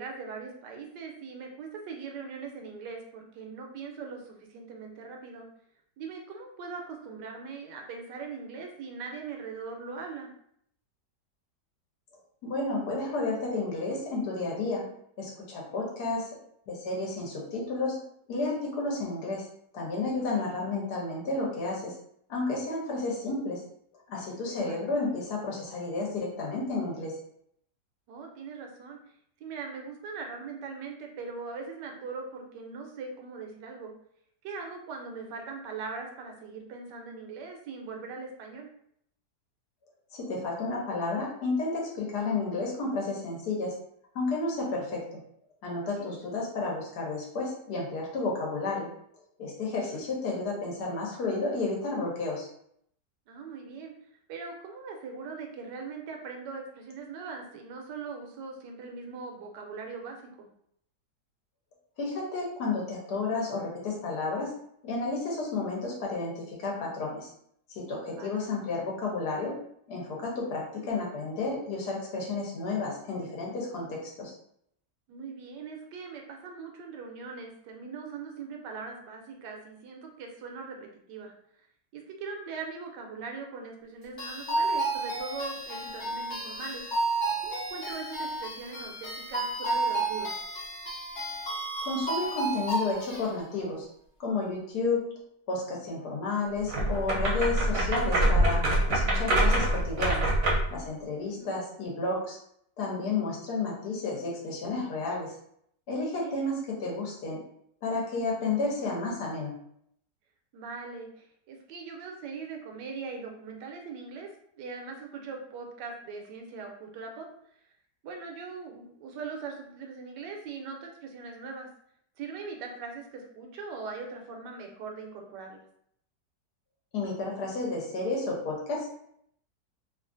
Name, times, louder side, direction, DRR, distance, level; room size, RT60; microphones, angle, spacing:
voice 1, 0.0-5.5 6.0-10.3 20.3-20.5 24.5-24.9 28.1-29.0 29.4-33.9 34.4-38.7 45.8-46.1 49.7-50.0 53.3-53.9 54.3-60.5 68.1-68.4 75.1-81.3 81.9-86.8 87.4-90.4 101.1-101.6 106.0-106.4 110.5-114.3 114.5-117.3 117.6-117.7 118.0-121.7 122.2-125.6, right 4 dB, 80° right, 2 dB, 1.2 m, -41 dB
voice 2, 12.4-14.8 15.2-16.3 16.7-18.0 18.3-19.5 19.7-21.9 22.3-23.6 24.1-27.2 40.1-43.7 44.1-45.0 45.6-48.9 49.4-52.5 62.0-64.5 64.8-67.3 67.7-69.5 69.9-74.3 91.8-93.9 94.2-95.0 95.5-98.6 98.9-100.3 100.7-102.4 102.8-105.3 105.9-107.4 107.8-109.5 126.9-128.9, left 3 dB, 70° left, -2 dB, 1.3 m, -31 dB
Electronic Christmas decoration, 84.2-93.3, right 2 dB, 55° left, 1.0 m, -32 dB
sound 1, 96.7-100.8, right 1 dB, 60° right, 1.0 m, -25 dB
3.1 x 2.4 x 2.4 m, 0.69 s
omnidirectional pair, 1.9 m